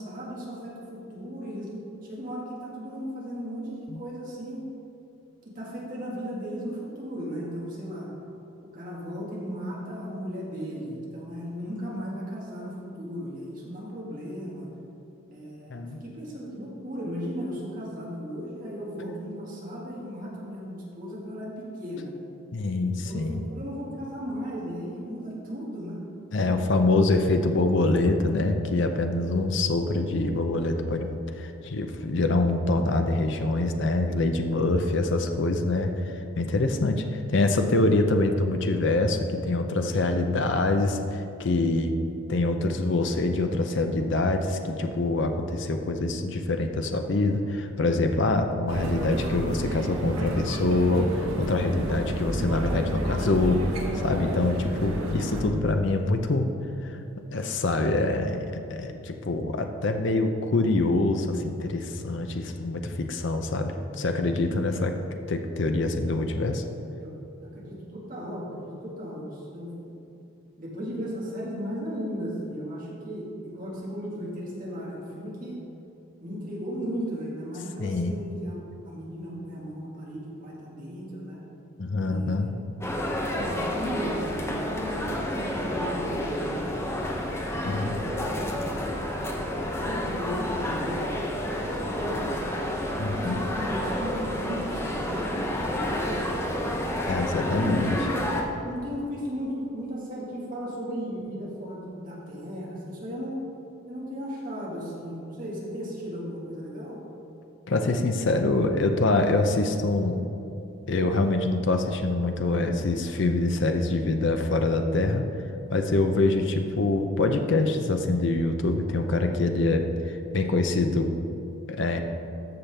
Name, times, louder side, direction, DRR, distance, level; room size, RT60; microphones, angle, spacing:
voice 1, 0.0-4.7 5.5-8.1 8.7-14.7 15.3-22.1 22.9-26.1 29.1-29.4 67.0-67.1 67.4-70.0 70.6-75.6 76.2-81.4 82.0-82.6 83.2-87.0 87.5-92.5 93.0-96.8 97.4-103.4 103.9-107.0, equal, 40° right, -5 dB, 1.8 m, -36 dB
voice 2, 15.7-16.0 22.5-23.4 26.3-41.9 42.3-56.5 56.9-57.0 57.3-65.0 65.3-66.6 77.8-78.1 81.8-82.5 87.6-87.9 93.0-93.4 97.1-98.0 107.7-110.2 110.9-115.2 115.7-121.1 121.7-122.0, left 2 dB, 55° left, 6 dB, 0.5 m, -25 dB
sound 1, 48.7-55.5, right 1 dB, 90° right, 1.2 m, -30 dB
sound 2, 82.8-98.4, left 1 dB, 10° left, 0.6 m, -30 dB
13.5 x 5.7 x 3.4 m, 2.7 s
head